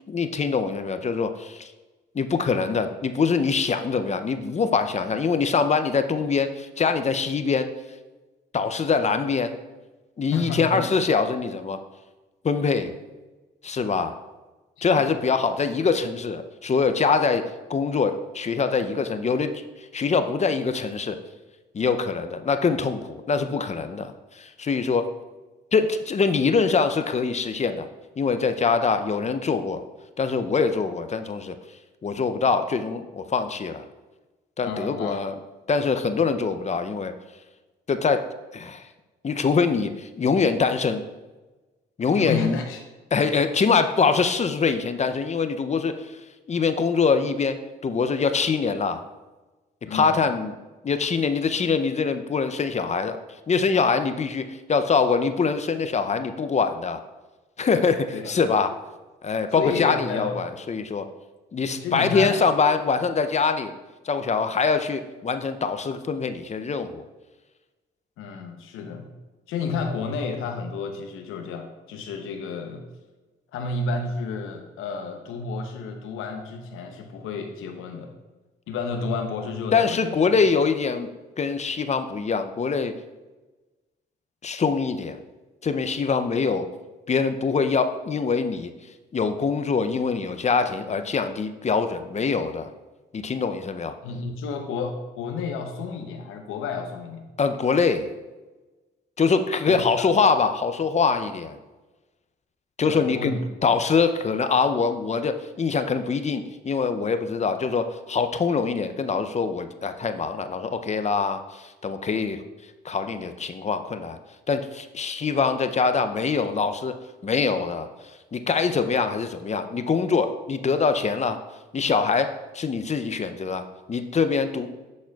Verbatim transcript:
你听懂我意思没有？就是说，你不可能的，你不是你想怎么样，你无法想象，因为你上班你在东边，家里在西边，导师在南边，你一天二十四小时你怎么分配，是吧？这还是比较好，在一个城市，所有家在工作，学校在一个城市，有的学校不在一个城市，也有可能的，那更痛苦，那是不可能的。所以说，这这个理论上是可以实现的，因为在加拿大有人做过，但是我也做过，但同时我做不到，最终我放弃了。但德国，嗯、但是很多人做不到，因为这在，你除非你永远单身，永远。哎哎，起码保持四十岁以前单身，因为你读博士一边工作一边读博士要七年了，你 part time 你要七年，你这七年你这人不能生小孩的，你生小孩你必须要照顾，你不能生的小孩你不管的，呵呵是吧？哎，包括家里你要管，所以说你白天上班，晚上在家里照顾小孩，还要去完成导师分配你一些任务。嗯，是的。其实你看国内它很多其实就是这样，就是这个。他们一般是呃读博士读完之前是不会结婚的，一般都读完博士之后。但是国内有一点跟西方不一样，国内松一点，这边西方没有，别人不会要因为你有工作，因为你有家庭而降低标准，没有的。你听懂意思没有？你说国国内要松一点，还是国外要松一点？呃，国内就是可以好说话吧，好说话一点。就是说你跟导师可能啊，我我的印象可能不一定，因为我也不知道，就是说好通融一点，跟导师说我啊太忙了，老师 OK 啦，等我可以考虑你的情况困难。但西方在加拿大没有，老师没有的，你该怎么样还是怎么样，你工作你得到钱了，你小孩是你自己选择，你这边读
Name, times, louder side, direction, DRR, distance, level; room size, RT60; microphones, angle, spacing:
voice 1, 0.1-1.7 2.1-7.7 8.5-9.5 10.2-11.8 12.4-12.9 13.6-14.2 14.8-17.4 17.7-19.5 19.8-21.2 21.7-25.1 25.7-27.9 28.2-29.8 30.2-31.5 32.0-33.8 34.6-35.3 35.7-37.1 37.9-38.2 38.5-38.8 39.2-41.0 42.0-42.6 43.1-46.1 46.5-49.0 49.9-50.6 50.8-53.2 53.5-57.0 57.6-58.7 59.2-61.1 61.5-63.7 64.0-67.0 79.7-81.1 81.4-82.9 84.4-85.2 85.6-86.7 87.1-88.7 89.1-92.7 93.1-94.0 97.4-98.1 99.2-101.6 102.8-103.4 103.6-112.4 112.8-114.2 114.5-116.9 117.2-117.9 118.3-121.4 121.7-124.7, left 5 dB, 35° left, 9 dB, 0.5 m, -24 dB
voice 2, 10.3-10.9 14.8-15.2 34.6-35.2 42.1-42.8 49.9-50.2 58.1-58.4 59.6-60.4 61.8-62.4 68.2-69.1 69.5-72.8 73.5-78.1 78.7-80.3 86.4-86.5 94.0-97.3 99.7-100.0 102.8-103.4, left 4 dB, 80° left, 5 dB, 0.8 m, -31 dB
11.5 x 4.2 x 2.3 m, 1.2 s
supercardioid pair, 55°, 21 cm